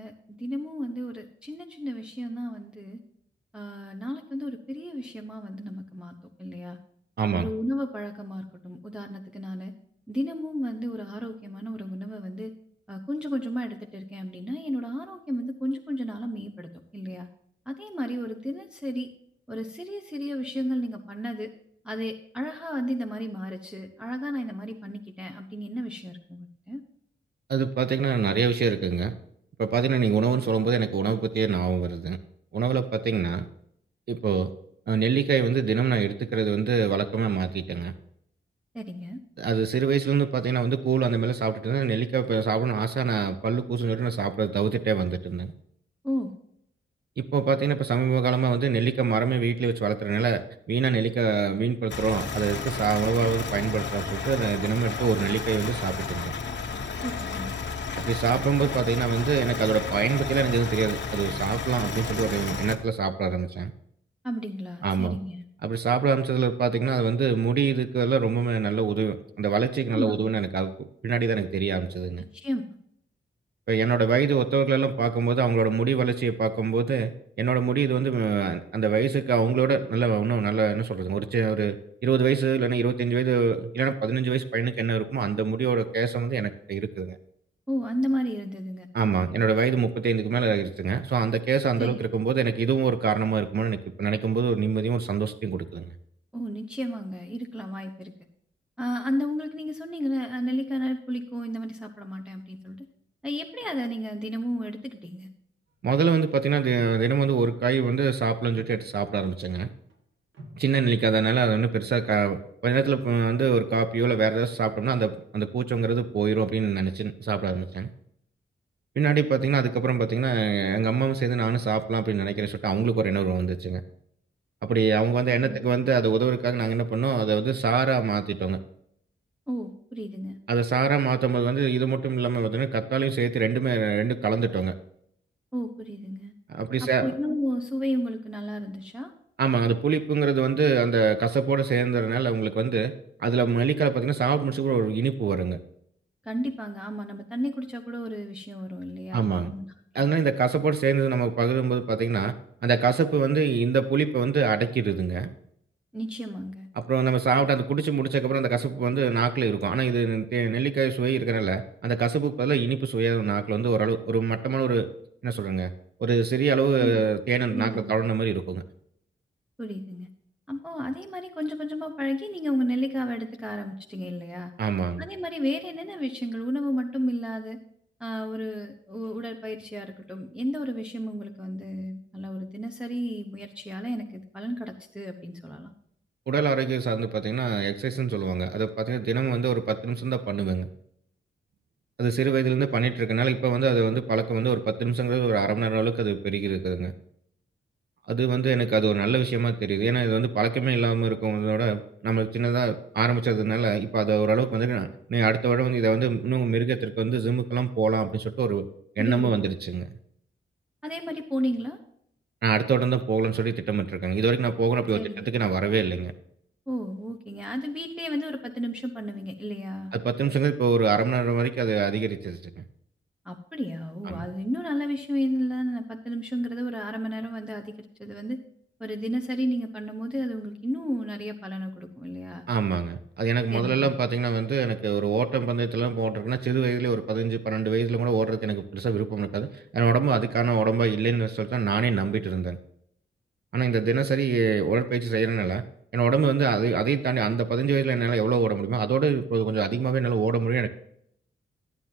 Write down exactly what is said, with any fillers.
தினமும் வந்து ஒரு சின்ன சின்ன விஷயம் தான் வந்து ஆ நாளைக்கு வந்து ஒரு பெரிய விஷயமா வந்து நமக்கு மாத்தும் இல்லையா? ஒரு ஆமாங்க. உணவு பழக்கமா இருக்கட்டும். உதாரணத்துக்கு நானு தினமும் வந்து ஒரு ஆரோக்கியமான ஒரு உணவ வந்து அ கொஞ்சம் கொஞ்சமா எடுத்துட்டு இருக்கேன் அப்டின்னா, என்னோட ஆரோக்கியம் வந்து கொஞ்சம் கொஞ்ச நாளா மேம்படுத்தும் இல்லையா? அதே மாரி ஒரு தினசரி ஒரு சிறிய சிறிய விஷயங்கள் நீங்க பண்ணது, அது அழகா வந்து இந்த மாரி மாறுச்சு. அழகா நான் இந்த மாரி பண்ணிக்கிட்டேன் அப்டின்னு என்ன விஷயம் இருக்கு உங்ககிட்ட? அது பார்த்தீங்கன்னா, நெறைய விஷயம் இருக்குங்க. இப்ப பார்த்தீங்கன்னா, நீங்க உணவுன்னு சொல்லும்போது எனக்கு உணவு பத்தியே ஞாபகம் வருது. உணவுல பார்த்தீங்கன்னா, இப்போ அ நெல்லிக்காய் வந்து தினமும் நான் எடுத்துக்கிறது வந்து வழக்கமா மாத்திட்டேங்க. சரிங்க. அது சிறு வயசுலேருந்து பார்த்தீங்கன்னா வந்து கூழ் அந்த மாரிலாம் சாப்பிட்டுட்டு இருந்தேன். நெல்லிக்காய் இப்ப சாப்பிடணும்னு ஆசை. நான் பல்லு கூசுன்னு சொல்லிட்டு நான் சாப்பிடுறத தவிர்த்துட்டே வந்துட்டு இருந்தேன். ஓ! இப்போ பார்த்தீங்கன்னா, இப்ப சமீப காலமா வந்து நெல்லிக்காய் மரமே வீட்ல வச்சு வளர்த்துறனால, வீணா நெல்லிக்காய் வீண்படுத்துறோம். அத எடுத்து சா உணவாவது பயன்படுத்தலாம்னு சொல்லிட்டு, அத தினமும் எடுத்து ஒரு நெல்லிக்காய் வந்து சாப்பிட்டுட்டு இருந்தேன். சூப்பருங்க. அப்படி சாப்பிடும்போது பார்த்தீங்கன்னா வந்து, எனக்கு அதோட பயன் பத்திலாம் எனக்கு எதுவும் தெரியாது. அது சாப்பிடலாம் அப்படின்னு சொல்லிட்டு ஒரு எண்ணத்தில சாப்பிட ஆரம்பிச்சேன். அப்டிங்களா? ஆமா. சரிங்க. அப்படி சாப்பிட ஆரம்பிச்சதில பார்த்தீங்கன்னா, அது வந்து முடி இதுக்கெல்லாம் ரொம்பவே நல்ல உதவும். அந்த வளர்ச்சிக்கு நல்ல ஆமாங்க. உதவும்ன்னு எனக்கு அது பின்னாடி தான் எனக்கு தெரிய ஆரம்பிச்சதுங்க. நிச்சயமா. இப்ப என்னோட வயது ஒத்தவர்களெல்லாம் பார்க்கும்போது, அவங்களோட முடி வளர்ச்சிய பார்க்கும்போது, என்னோட முடி இது வந்து அ அந்த வயசுக்கு அவங்களோட நல்ல இன்னும் நல்லா என்ன சொல்றது, ஒரு சி ஒரு இருபது வயசு இல்லன்னா இருபத்தி ஐந்து வயது இல்லன்னா பதினைந்து வயசு பையனுக்கு என்ன இருக்குமோ, அந்த முடியோட கேசம் வந்து எனக்கிட்ட இருக்குதுங்க. ஓ! அந்த மாரி இருந்ததுங்க. ஆமா. என்னோட வயது முப்பத்தி ஐந்துக்கு மேல ஆயிருச்சுங்க. ஸோ அந்த கேஸ் அந்த சரி, அளவுக்கு சரி. இருக்கும்போது, எனக்கு இதுவும் ஒரு காரணமா இருக்குமோன்னு எனக்கு இப்ப நினைக்கும்போது ஒரு நிம்மதியும், ஒரு சந்தோஷத்தையும் குடுக்குதுங்க. ஓ! நிச்சயமாங்க. இருக்கலாம் வாய்ப்பு இருக்கு. ஆ அந்த உங்களுக்கு நீங்க சொன்னீங்கல்ல, அ நெல்லிக்காய்னா புளிக்கும், இந்த மாரி சாப்பிட மாட்டேன் அப்படின்னு சொல்லிட்டு. அ எப்படி அத நீங்க தினமும் எடுத்துக்கிட்டீங்க? மொதல்ல வந்து பார்த்தீங்கன்னா, தி தினமும் வந்து ஒரு காய் வந்து சாப்பிடலாம்னு சொல்லிட்டு எடுத்து சாப்பிட ஆரம்பிச்சேங்க. சின்ன நெல்லிக்காய் அதனால அது ஒண்ணும் பெருசா க கொஞ்ச நேரத்தில இப்ப வந்து ஒரு காப்பியோ, இல்ல வேற ஏதாச்சும் சாப்பிட்டோம்னா, அந்த அந்த கூச்சங்கிறது போயிரும் அப்படின்னு நெனச்சு சாப்பிட ஆரம்பிச்சேன். பின்னாடி பார்த்தீங்கன்னா, அதுக்கப்புறம் பார்த்தீங்கன்னா, எங்க அம்மாவும் சேர்ந்து நானும் சாப்பிடலாம் அப்படின்னு நெனைக்கிறேன்னு சொல்லிட்டு அவங்களுக்கு ஒரு எண்ணம் வந்துச்சுங்க. அப்படி அவங்க வந்த ஓ! எண்ணத்துக்கு வந்து அது உதவுறதுக்காக நாங்க என்ன பண்ணோம், அத வந்து சாறா மாத்திட்டோங்க. ஓ! புரியுதுங்க. அத சாறா மாத்தும்போது வந்து இது மட்டும் இல்லாம பார்த்தீங்கன்னா, கத்தாழையும் சேர்த்து ரெண்டுமே ரெண்டும் கலந்துட்டோங்க. ஓ! புரியுதுங்க. அப்படி சே அப்போ இன்னும் சுவை உங்களுக்கு நல்லா இருந்துச்சா? ஆமாங்க. அந்த புளிப்புங்கிறது வந்து அந்த கசப்போட சேர்ந்ததுனால உங்களுக்கு வந்து, அதில நெல்லிக்கால பார்த்தீங்கன்னா, சாப்பிட்டு முடிச்ச கூட ஒரு இனிப்பு வருங்க. கண்டிப்பாங்க. ஆமா. நம்ம தண்ணி குடிச்சா கூட ஒரு விஷயம் வரும் இல்லையா? ஆமாங்க. உண்மதான். அதனால இந்த கசப்போடு சேர்ந்தது நமக்கு பகிரும்போது பார்த்தீங்கன்னா, அந்த கசப்பு வந்து இந்த புளிப்ப வந்து அடக்கிடுதுங்க. நிச்சயமாங்க. அப்புறம் நம்ம சாப்பிட்டு அத குடிச்சு முடிச்சதுக்கப்புறம் அந்த கசப்பு வந்து நாக்குல இருக்கும். ஆனா இது தே நெல்லிக்காய் சுவை இருக்கிறனால, அந்த கசப்புக்கு பதிலா இனிப்பு சுவையா நாக்குல வந்து ஓரளவு ஒரு மட்டமான ஒரு என்ன சொல்றதுங்க, ஒரு சிறிய அளவு ம். தேன நாக்குல புரியுதுங்க. தடவுன மாரி இருக்குங்க. புரியுதுங்க. அப்போ அதே மாரி கொஞ்சம் கொஞ்சமா பழகி நீங்க உங்க நெல்லிக்காவ எடுத்துக்க ஆரம்பிச்சுட்டீங்க இல்லையா? ஆமாங்க. அதே மாரி வேற என்னென்ன விஷயங்கள் உணவு மட்டும் இல்லாத அ ஒரு உ உடற்பயிற்சியா இருக்கட்டும், எந்த ஒரு விஷயம் உங்களுக்கு வந்து நல்ல ஒரு தினசரி முயற்சியால எனக்கு இது பலன் கிடைச்சது அப்படின்னு சொல்லலாம்? உடல் ஆரோக்கியம் சார்ந்து பார்த்தீங்கன்னா, எக்சர்சைஸ்ன்னு சொல்லுவாங்க. அத பார்த்தீங்கன்னா, தினமும் வந்து ஒரு பத்து நிமிஷம் தான் பண்ணுவேங்க. அது சிறு வயதிலேருந்து பண்ணிட்டு இருக்கனால, இப்ப வந்து அது வந்து பழக்கம் வந்து ஒரு பத்து நிமிஷங்கிறது ஒரு அரை மணி நேரம் அளவுக்கு அது பெருகி இருக்குதுங்க. அது வந்து எனக்கு அது ஒரு நல்ல விஷயமா தெரியுது. ஏன்னா, இது வந்து பழக்கமே இல்லாம இருக்கிறவங்களோட நம்ம சின்னதா ஆரம்பிச்சதுனால, இப்ப அத ஓரளவுக்கு வந்து நான் நீ அடுத்த வருடம் வந்து இத வந்து இன்னும் மெருகேத்துறதுக்கு வந்து ஜிம்முக்கெல்லாம் போலாம் அப்படின்னு சொல்லிட்டு ஒரு எண்ணமும் புரியுதுங்க. வந்துருச்சுங்க. அதே மாரி போனீங்களா? நான் அடுத்த வருடம் தான் போகலான்னு சொல்லி திட்டமிட்டுருக்கேங்க. இதுவரைக்கும் நான் போகணும் அப்படி ஒரு சரிங்க. திட்டத்துக்கு நான் வரவே இல்லைங்க. ஓ! ஓகேங்க. அது வீட்லயே வந்து ஒரு பத்து நிமிஷம் பண்ணுவீங்க இல்லையா? அது பத்து நிமிஷங்கிறது இப்போ ஒரு அரை மணி நேரம் வரைக்கும் அது அதிகரிச்சிருச்சுங்க. அப்படியா? ஓ! ஆமா. அது இன்னும் நல்ல விஷயம் இல்ல. பத்து நிமிஷங்கிறது ஒரு அரை மணி நேரம் வந்து அதிகரிச்சது வந்து, ஒரு தினசரி நீங்க பண்ணும்போது, அது உங்களுக்கு இன்னும் நெறைய பலன குடுக்கும் இல்லையா? ஆமாங்க. அது எனக்கு சரிங்க. முதலெல்லாம் பார்த்தீங்கன்னா வந்து, எனக்கு ஒரு ஓட்டம் பந்தயத்துலலாம் போட்டிருக்குன்னா, சிறு வயதிலே ஒரு பதினைந்து, பன்னிரண்டு வயதில கூட ஓடுறதுக்கு எனக்கு பெருசா விருப்பம் இருக்காது. என் உடம்பு அதுக்கான உடம்பா இல்லைன்னு சொல்லிட்டு தான் நானே நம்பிட்டு இருந்தேன். ஆனா இந்த தினசரி உடற்பயிற்சி செய்றனால, என் உடம்பு வந்து அதை அதையும் தாண்டி அந்த பதினைந்து வயதில என்னால எவ்வளோ ஓட முடியுமோ, அதோட இப்போ கொஞ்சம் அதிகமாவே என்னால ஓட முடியும். எனக்கு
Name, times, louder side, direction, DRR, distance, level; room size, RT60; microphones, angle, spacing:
voice 1, 0.0-3.0 3.5-6.8 7.2-9.7 10.1-12.5 12.9-17.3 17.7-19.1 19.5-21.5 21.8-26.8 38.7-39.2 46.0-46.4 57.0-57.5 64.2-65.5 69.9-70.4 72.2-72.6 87.7-89.4 91.8-92.0 96.3-98.1 98.8-102.9 103.2-105.3 125.4-125.7 129.5-130.4 135.5-136.3 136.8-139.1 146.3-149.7 149.9-150.0 155.9-156.7 166.8-167.0 167.5-168.0 169.6-170.1 170.5-174.5 175.0-177.6 178.0-185.7 209.0-209.5 210.8-211.8 214.9-215.3 216.7-219.9 223.3-228.4 228.8-232.4 233.5-233.9, equal, 5° right, 1 dB, 0.8 m, -32 dB
voice 2, 7.2-7.5 27.5-29.1 29.6-32.2 32.5-33.5 34.1-34.5 34.9-37.9 39.4-45.5 47.2-56.3 58.1-63.7 64.8-65.2 65.6-72.2 73.7-77.1 77.4-87.2 88.9-95.9 105.8-109.7 110.6-117.9 119.0-123.8 124.6-128.6 130.5-134.8 136.5-137.1 139.4-142.9 143.2-145.6 149.1-149.5 149.9-152.4 152.6-155.3 156.8-164.9 165.2-165.7 166.0-168.6 174.6-175.0 186.3-190.7 192.0-196.9 198.1-208.7 209.0-209.9 212.4-216.1 219.9-222.4 224.0-224.3 232.5-242.6 243.5-245.6 245.9-250.7, right 6 dB, 55° right, 11 dB, 0.6 m, -25 dB
sound 1, 51.9-62.8, left 5 dB, 70° left, 1.2 m, -32 dB
sound 2, 108.5-109.2 109.9-110.0 110.3-111.3, equal, 80° right, 2.1 m, -47 dB
13.0 x 9.4 x 2.8 m, 0.70 s
wide cardioid pair, 150°, 19 cm